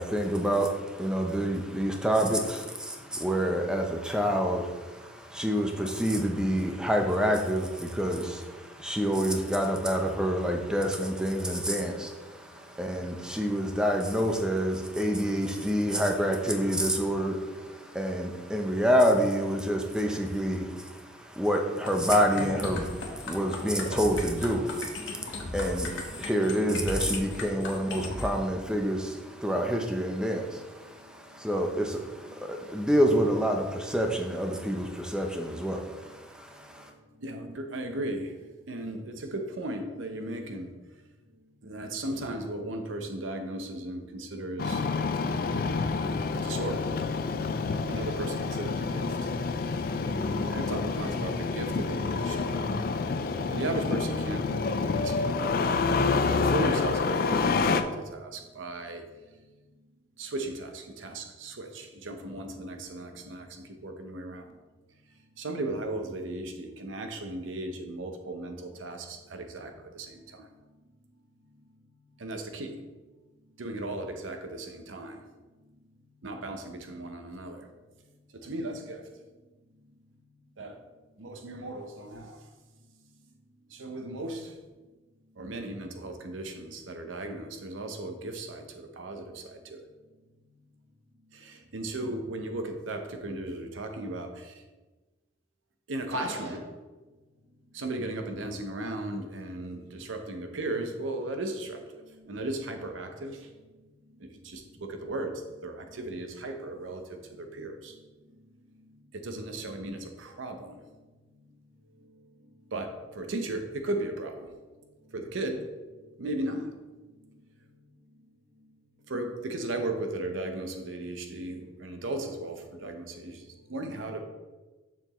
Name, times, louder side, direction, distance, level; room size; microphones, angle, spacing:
voice 1, 0.0-36.9, equal, 5° right, 0.6 m, -28 dB
voice 2, 4.8-6.2 8.7-8.9 21.0-21.4 27.9-32.9 33.8-37.8 38.6-39.2 40.2-40.9 41.1-42.0 57.3-58.6 58.8-60.3 60.9-61.6 63.0-64.0 64.3-65.5 69.0-69.9 70.2-72.3 73.2-73.6 75.2-76.3 77.0-78.4 79.4-80.6 81.1-81.6 82.2-84.0 84.9-85.5 88.8-88.9 89.2-91.7 96.1-96.6 97.0-97.9 101.9-102.5 103.4-105.1 105.5-109.8 110.1-112.7 114.5-115.4 116.0-116.3 117.0-119.1 121.2-122.1 122.7-123.8, left 1 dB, 60° right, 1.1 m, -54 dB
sound 1, 21.9-28.3, left 2 dB, 85° left, 1.2 m, -36 dB
voice 3, 37.2-38.4 38.7-41.0 41.6-44.9 45.7-46.0 46.3-46.9 47.9-49.3 50.4-52.7 53.5-55.3 56.3-59.0 60.2-64.6 65.4-70.5 72.2-72.8 73.6-75.3 76.2-77.7 78.3-79.1 80.6-80.8 81.2-82.5 83.7-84.6 85.4-89.8 91.3-94.6 95.9-96.4 97.7-103.5 104.2-108.0 109.1-110.9 112.7-114.5 115.1-115.7 116.2-116.7 119.1-124.2, right 2 dB, 85° right, 0.8 m, -36 dB
Engine starting, 44.6-57.8, left 4 dB, 50° left, 0.4 m, -28 dB
6.8 x 5.9 x 3.0 m
head